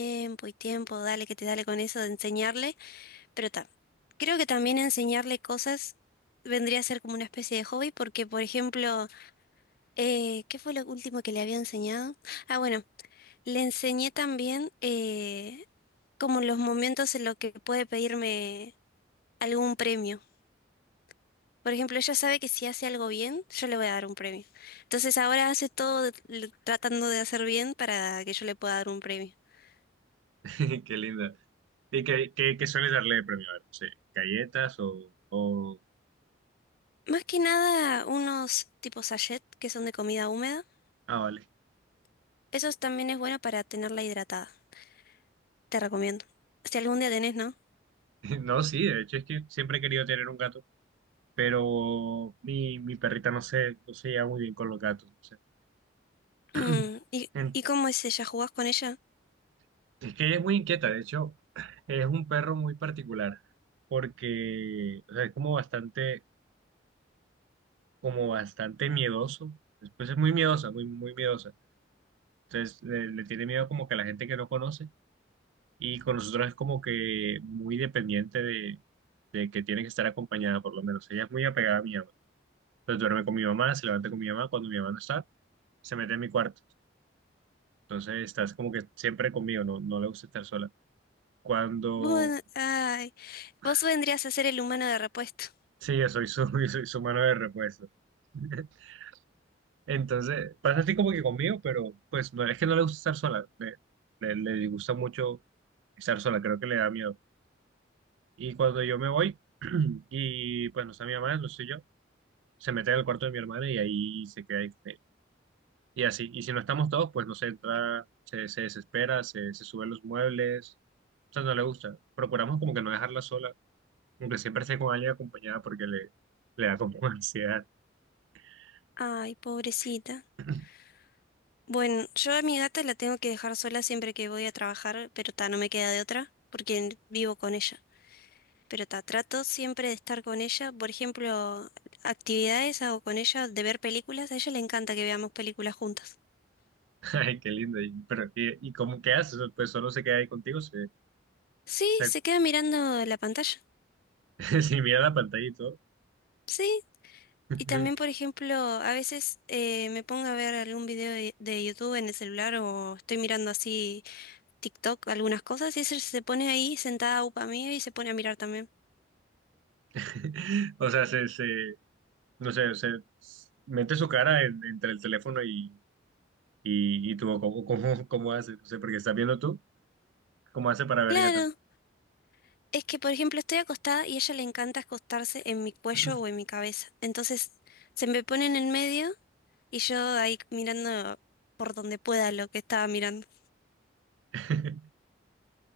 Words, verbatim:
tiempo y tiempo, dale que te dale con eso de enseñarle, pero ta, creo que también enseñarle cosas vendría a ser como una especie de hobby, porque por ejemplo, eh, ¿qué fue lo último que le había enseñado? Ah, bueno, le enseñé también eh, como los momentos en los que puede pedirme algún premio. Por ejemplo, ella sabe que si hace algo bien, yo le voy a dar un premio. Entonces ahora hace todo de- l- tratando de hacer bien para que yo le pueda dar un premio. Qué linda. ¿Y qué, qué, qué sueles darle de premio? A ver, no sé, galletas o, o... Más que nada unos tipos sachet que son de comida húmeda. Ah, vale. Esos también es bueno para tenerla hidratada. Te recomiendo. Si algún día tenés, ¿no? No, sí, de hecho es que siempre he querido tener un gato, pero mi, mi perrita no se, no se lleva muy bien con los gatos, no sé. Mm, ¿y, En- y cómo es ella? ¿Jugás con ella? Es que ella es muy inquieta, de hecho, es un perro muy particular, porque o sea, es como bastante, como bastante miedoso. Después es muy miedosa, muy, muy miedosa. Entonces le, le tiene miedo como que a la gente que no conoce y con nosotros es como que muy dependiente de, de que tiene que estar acompañada por lo menos. Ella es muy apegada a mi mamá. Entonces duerme con mi mamá, se levanta con mi mamá, cuando mi mamá no está, se mete en mi cuarto. Entonces estás como que siempre conmigo, no, no le gusta estar sola. Cuando, Vos, ay, vos vendrías a ser el humano de repuesto. sí, yo soy su, yo soy su mano de repuesto. Entonces pasa así como que conmigo, pero pues no es que no le gusta estar sola, le, le, le disgusta mucho estar sola, creo que le da miedo. Y cuando yo me voy y pues no está mi mamá, no estoy yo, se mete en el cuarto de mi hermana y ahí se queda ahí con él. Y así, y si no estamos todos, pues no se entra, se, se desespera, se, se sube los muebles, o sea, no le gusta. Procuramos como que no dejarla sola, aunque siempre esté con alguien acompañada porque le, le da como ansiedad. Ay, pobrecita. Bueno, yo a mi gata la tengo que dejar sola siempre que voy a trabajar, pero ta, no me queda de otra, porque vivo con ella. Pero ta, trato siempre de estar con ella. Por ejemplo, actividades hago con ella de ver películas. A ella le encanta que veamos películas juntas. Ay, qué lindo. Y, pero, ¿y, y cómo qué haces? Pues solo se queda ahí contigo, se, Sí, se, se queda mirando la pantalla. se mira la pantalla y todo. Sí, y también, por ejemplo, a veces eh, me pongo a ver algún video de, de YouTube en el celular o estoy mirando así TikTok, algunas cosas, y ella se pone ahí sentada upa mí y se pone a mirar también. O sea, se, se, no sé, se mete su cara en- entre el teléfono y, y, y tú, ¿cómo, cómo, cómo hace? No sé, porque estás viendo tú, ¿cómo hace para ver ella también? Claro, es que, por ejemplo, estoy acostada y a ella le encanta acostarse en mi cuello o en mi cabeza. Entonces, se me pone en el medio y yo ahí mirando por donde pueda lo que estaba mirando.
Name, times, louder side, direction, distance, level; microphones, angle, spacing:
voice 1, 0.0-3.6 4.2-5.9 6.4-9.3 10.0-12.8 13.2-15.6 16.2-18.7 19.4-20.2 21.6-29.3 37.1-40.6 42.5-44.8 45.7-46.2 46.7-47.5 56.5-57.3 57.5-59.0 92.0-95.5 129.0-130.2 131.7-136.3 136.5-137.8 138.1-138.3 138.7-141.7 142.0-146.1 151.7-153.6 156.5-157.2 157.7-164.4 164.8-168.7 181.1-181.5 182.7-187.5 188.0-189.1 189.7-191.2 191.6-193.2, left 5 dB, 50° left, 0.5 m, -30 dB
voice 2, 30.4-31.4 31.9-35.8 41.1-41.4 48.2-50.5 51.4-55.0 56.5-56.9 57.3-57.5 60.0-63.4 63.9-66.2 68.0-71.5 72.5-74.9 75.8-78.8 79.3-82.1 82.9-85.2 85.8-86.5 87.9-90.7 91.4-92.3 93.6-93.7 95.8-97.9 98.3-99.1 99.9-103.8 104.2-105.4 106.0-107.2 108.4-111.8 112.6-115.0 116.0-118.0 118.3-120.7 121.3-123.5 124.2-126.1 126.6-127.6 128.5-128.7 130.4-130.7 147.0-150.9 152.0-152.1 154.4-155.8 157.5-157.9 169.9-171.8 172.4-173.0 173.3-173.4 173.7-175.8 176.6-179.6 180.5-181.3 185.9-186.2 194.3-194.9, right 8 dB, 85° right, 0.3 m, -30 dB
head